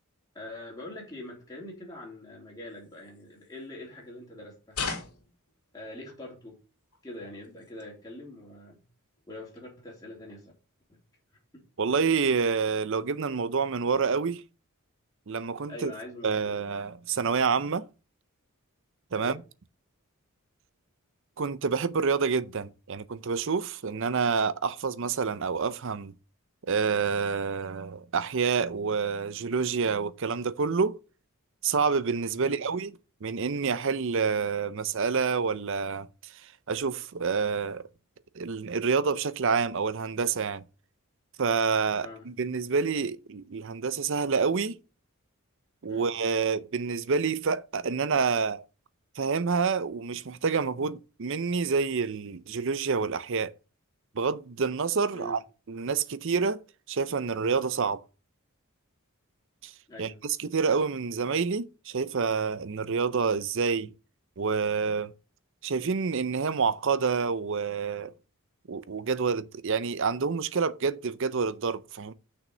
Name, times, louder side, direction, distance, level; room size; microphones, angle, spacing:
voice 1, 0.3-4.9 5.7-6.6 7.0-8.8 9.3-10.5 11.5-11.6 15.7-16.6 19.2-19.4 32.4-32.6 42.0-42.3 45.9-46.1 55.1-55.4 59.9-60.2, left 1 dB, 15° left, 3.3 m, -43 dB
sound 1, 2.6-4.3 4.7-6.2 6.7-8.1 8.4-8.8 9.1-9.3 9.5-10.0 10.4-10.6 11.0-11.4 11.7-12.9, left 5 dB, 85° left, 3.1 m, -42 dB
voice 2, 11.8-14.4 15.3-15.9 16.2-17.9 19.1-19.4 21.4-26.1 26.7-31.0 31.6-32.9 33.2-36.1 36.7-37.8 38.4-40.6 41.4-44.8 45.8-48.6 49.2-53.5 54.1-55.4 55.7-56.6 56.9-58.0 59.6-59.7 60.0-63.9 64.4-65.1 65.6-68.1 68.7-72.1, right 5 dB, 60° right, 0.6 m, -28 dB
6.5 x 6.2 x 6.7 m
head